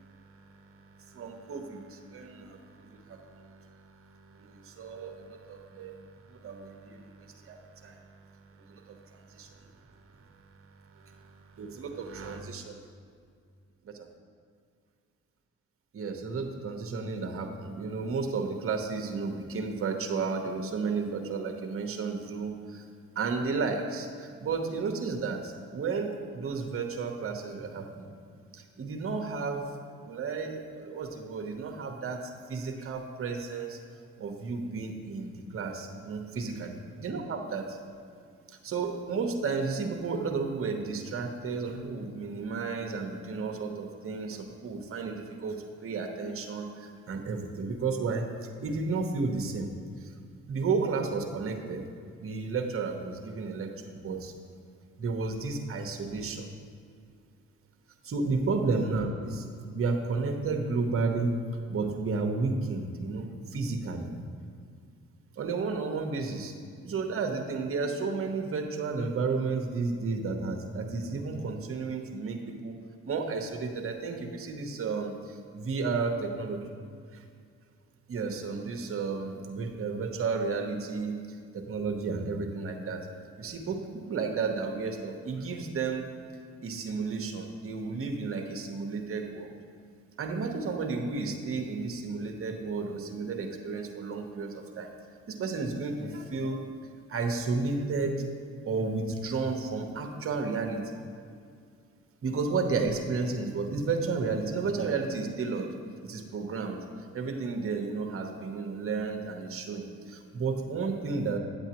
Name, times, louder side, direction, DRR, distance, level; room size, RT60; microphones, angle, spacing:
voice 1, 1.0-3.6 4.3-8.0 8.5-9.0 9.3-9.5 11.0-12.8 15.9-22.8 23.2-28.1 28.5-29.7 30.0-33.8 34.2-37.8 38.6-48.3 48.6-49.7 50.5-51.8 52.2-54.3 55.0-56.5 58.0-59.4 59.7-61.4 61.7-64.1 65.4-66.5 66.8-72.8 73.0-76.6 77.1-77.2 78.1-81.2 81.5-83.1 83.4-86.1 86.6-89.5 90.2-94.9 95.3-96.6 97.1-98.2 98.6-101.0 102.2-105.7 106.0-106.8 107.1-111.4, right 4 dB, 45° right, 4 dB, 1.0 m, -32 dB
9.2 x 8.0 x 3.0 m, 2.2 s
cardioid pair, 90°, 30 cm